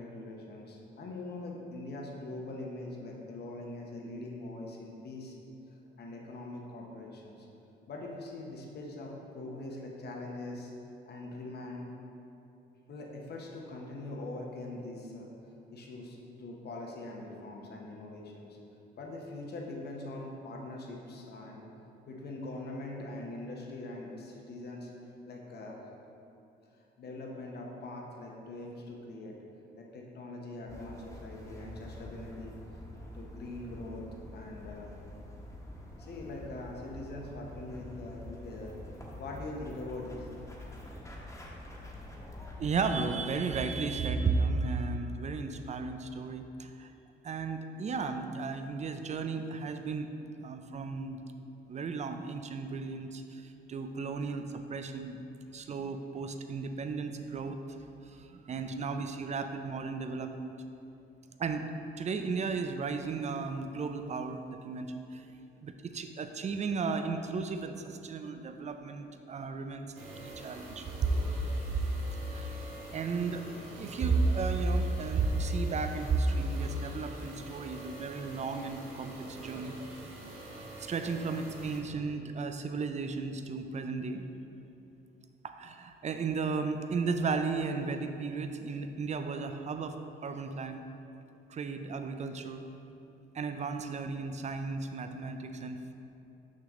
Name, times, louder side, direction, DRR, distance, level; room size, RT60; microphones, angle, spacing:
voice 1, 0.0-5.4 6.0-7.5 7.9-10.7 11.1-11.9 12.9-15.3 15.7-18.6 19.0-21.7 22.1-24.9 25.3-25.8 26.7-29.4 29.8-32.5 33.1-34.0 34.3-34.9 36.0-40.3, left 2 dB, 55° left, -1 dB, 1.1 m, -42 dB
sound 1, 30.7-43.0, left 1 dB, 15° left, 1.4 m, -46 dB
voice 2, 42.6-46.9 47.2-50.1 50.4-51.2 51.7-55.2 55.5-57.6 58.0-60.5 61.4-61.7 62.0-65.2 65.6-69.9 70.2-71.2 71.7-71.9 72.3-72.5 72.9-73.5 73.8-79.7 80.8-84.3 85.4-90.9 91.5-92.6 93.3-95.9, right 4 dB, 35° right, 7 dB, 0.5 m, -34 dB
sound 2, 69.9-81.8, right 2 dB, 80° right, 1.2 m, -46 dB
6.4 x 5.9 x 3.7 m, 2.8 s
cardioid pair, 90°, 20 cm